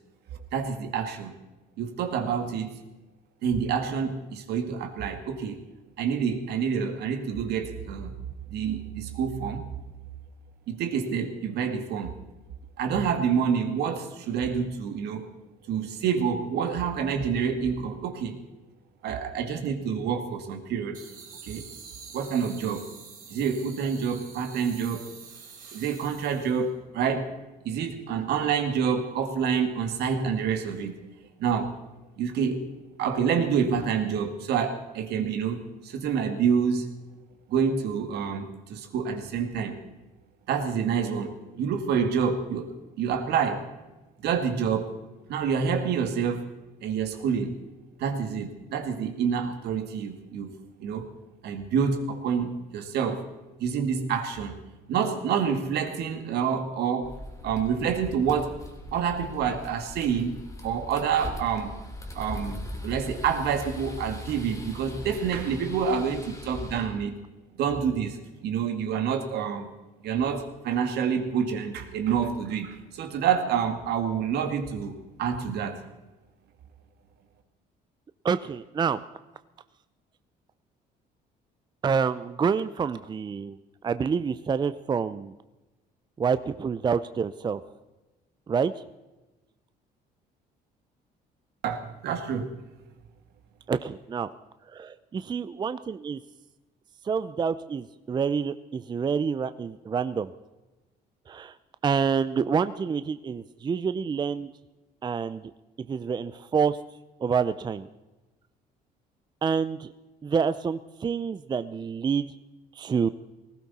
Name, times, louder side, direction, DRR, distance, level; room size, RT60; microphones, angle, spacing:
voice 1, 0.5-1.4 1.8-2.7 3.4-5.6 6.0-8.2 8.5-9.7 10.7-12.1 12.8-15.2 15.7-18.4 19.0-21.0 21.4-21.6 22.1-22.8 23.3-25.1 25.7-27.3 27.6-30.9 31.4-31.7 32.2-32.7 33.0-36.9 37.5-39.8 40.5-43.6 44.2-44.9 45.3-46.5 46.8-47.5 48.0-50.5 50.8-51.1 51.4-53.2 53.6-54.6 54.9-57.1 57.4-58.6 58.9-61.7 62.2-67.1 67.6-69.7 70.0-75.8 91.6-92.5, right 7 dB, 75° right, 6 dB, 2.0 m, -27 dB
sound 1, 20.9-26.7, right 6 dB, 50° right, 3.4 m, -47 dB
sound 2, 57.0-66.9, left 1 dB, 20° left, 3.6 m, -40 dB
voice 2, 78.2-79.0 81.8-83.6 83.8-85.3 86.2-87.6 88.5-88.7 93.7-94.3 94.7-96.2 97.0-100.3 101.3-101.5 101.8-104.5 105.0-105.5 105.9-106.8 107.2-107.9 109.4-109.9 110.2-112.3 112.8-113.1, right 6 dB, 25° right, 13 dB, 0.5 m, -27 dB
18.5 x 16.0 x 4.2 m, 1.1 s
cardioid pair, 110°, 17 cm